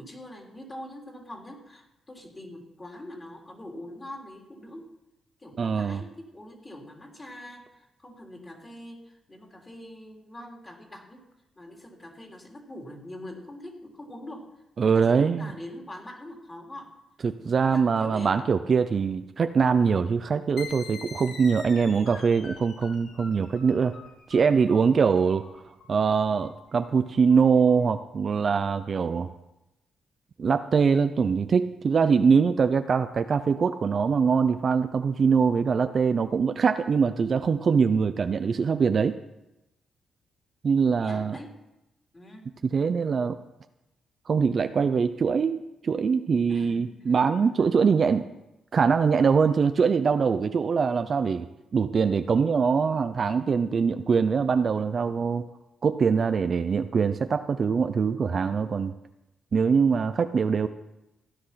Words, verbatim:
trưa này, như tôi nhá, ra văn phòng nhá, tôi chỉ tìm một quán mà nó có đồ uống ngon với phụ nữ, kiểu con Ờ, gái thích uống cái kiểu mà matcha, không cần về cà phê. Nếu mà cà phê ngon, cà phê đặc ấy, mà đi xong với cà phê nó sẽ mất ngủ này, nhiều người cũng không thích, cũng không uống được. Nên ừ giả sử đấy. là đến quán bạn rất là khó gọi, Thực ra đặt mà kiểu mà bán đấy. kiểu kia thì khách nam nhiều chứ khách nữ tôi thấy cũng không nhiều, anh em uống cà phê cũng không không không nhiều khách nữ đâu. Chị em thì uống kiểu ờ, cappuccino hoặc là kiểu latte là tổng thì thích. Thực ra thì nếu như cái cái cái, cái cà phê cốt của nó mà ngon thì pha cappuccino với cả latte nó cũng vẫn khác ấy, nhưng mà thực ra không không nhiều người cảm nhận được cái sự khác biệt đấy, nên Thế à, là đấy. Ừ. thì thế nên là không thì lại quay về chuỗi. Chuỗi thì bán chuỗi chuỗi thì nhẹ, khả năng là nhẹ đầu hơn, chứ chuỗi thì đau đầu ở cái chỗ là làm sao để đủ tiền để cống cho nó hàng tháng tiền tiền nhượng quyền, với là ban đầu làm sao có cốp tiền ra để để nhượng quyền setup các thứ mọi thứ cửa hàng thôi. Còn nếu như mà khách đều đều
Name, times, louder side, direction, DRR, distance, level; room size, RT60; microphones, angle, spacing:
voice 1, 0.0-4.9 5.4-11.3 11.5-16.9 17.6-18.4 41.0-41.5 42.1-42.5 46.5-47.8, left 1 dB, 20° left, 1 dB, 3.4 m, -44 dB
voice 2, 5.6-6.0 14.8-15.5 17.2-24.0 24.3-25.4 25.9-29.3 30.4-39.2 40.6-41.4 42.7-43.4 44.3-48.3 48.7-51.5 51.7-55.4 55.8-58.9 59.5-60.7, right 5 dB, 45° right, 9 dB, 0.6 m, -23 dB
sound 1, 20.6-27.8, left 5 dB, 70° left, 1.8 m, -45 dB
16.0 x 10.0 x 5.9 m, 0.92 s
cardioid pair, 120°, 0 cm